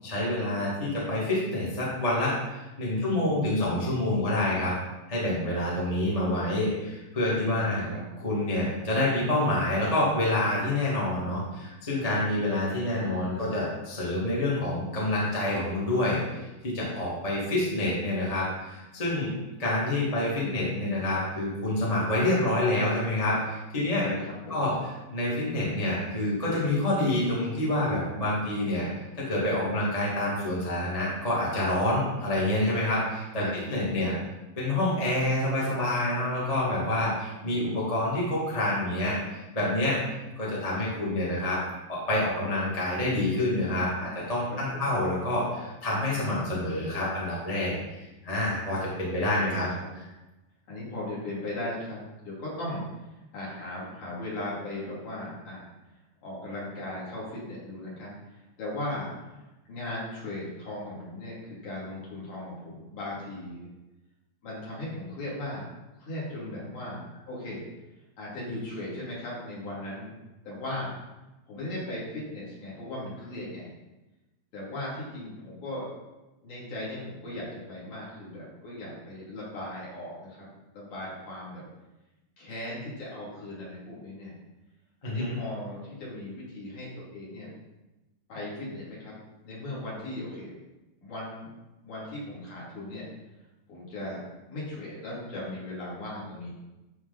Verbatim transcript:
ใช้เวลาที่จะไปฟิตเนสสักวันละหนึ่งชั่วโมงถึงสองชั่วโมงก็ได้ครับให้แบ่งเวลาตรงนี้มาไว้เพื่อที่ว่าครับคุณเนี่ยจะได้มีเป้าหมายแล้วก็เวลาที่แน่นอนเนาะซึ่งการมีเวลาที่แน่นอนก็จะเสริมในเรื่องของกำลังใจของคุณด้วยที่จะออกไปฟิตเนสเนี่ยนะครับซึ่งการที่ไปฟิตเนสเนี่ยนะครับคือคุณสมัครไว้เรียบร้อยแล้วใช่ไหมครับทีเนี้ยครับผมก็ในฟิตเนสเนี่ยคือก็จะมีข้อดีตรงที่ว่าแบบบางทีเนี่ย ถ้าเกิดไปออกกำลังกายตามสวนสาธารณะก็อาจจะร้อนอะไรเงี้ยใช่ไหมครับแต่ฟิตเนสเนี่ยเป็นห้องแอร์สบายๆเนาะแล้วก็แบบว่ามีอุปกรณ์ที่ครบครันอย่างเงี้ยแบบเนี้ยก็จะทำให้คุณเนี่ยนะครับออกไปออกกำลังกายได้ดีขึ้นนะครับอาจจะต้องตั้งเป้าแล้วก็ทำให้สม่ำเสมอครับอันดับแรกอาพอจะเป็นไปได้ไหมครับ อันนี้พอจะเป็นไปได้นะครับเดี๋ยวก็ต้องอ่าหาหาเวลาไปแบบว่าอ่าออกกำลังกายเข้าฟิตเนสดูนะครับแต่ว่างานเทรดทองของผมเนี่ยคือการลงทุนทองของผมบางทีมันทำให้ผมเครียดมากเครียดจนแบบว่าโอเคอาจจะหยุดเทรดใช่ไหมครับในวันนั้นแต่ว่าผมไม่ได้ไปฟิตเนสไงเพราะว่ามันเครียดไงแต่ว่าที่จริงผมก็ในใจเนี่ยผมก็อยากจะไปมากคือแบบก็อยากไประบายออกนะครับระบายความแบบแค้นที่จะเอาคืนอะไรพวกนี้เนี่ยอันนี้พอที่จะมีวิธีให้ตัวเองเนี่ยไปฟิตเนสไหมครับในเมื่อวันที่โอเควันวันที่ผมขาดทุนเนี่ยผมจะไม่เทรดแล้วจะมีเวลาว่างตรงนี้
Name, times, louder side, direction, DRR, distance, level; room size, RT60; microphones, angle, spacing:
voice 1, 0.0-4.7 5.1-7.8 8.2-19.3 19.6-24.1 24.5-24.7 25.1-28.9 29.2-34.1 34.6-40.0 40.4-41.6 41.9-49.7 85.0-85.4, left 1 dB, 20° left, -6 dB, 1.0 m, -27 dB
voice 2, 2.9-3.4 7.5-8.0 13.0-13.6 24.0-24.7 33.3-34.0 43.6-44.2 44.5-45.0 49.1-49.9 50.7-53.1 53.3-55.6 56.2-63.7 64.4-65.7 66.0-67.6 68.2-70.1 70.4-70.9 71.5-73.7 74.5-75.9 76.4-81.7 82.4-84.4 85.0-87.5 88.3-89.1 89.4-90.5 91.0-91.5 91.8-93.1 93.7-94.2 94.5-96.5, left 1 dB, 50° left, -6 dB, 3.7 m, -38 dB
12.5 x 4.7 x 4.1 m, 1.0 s
omnidirectional pair, 4.9 m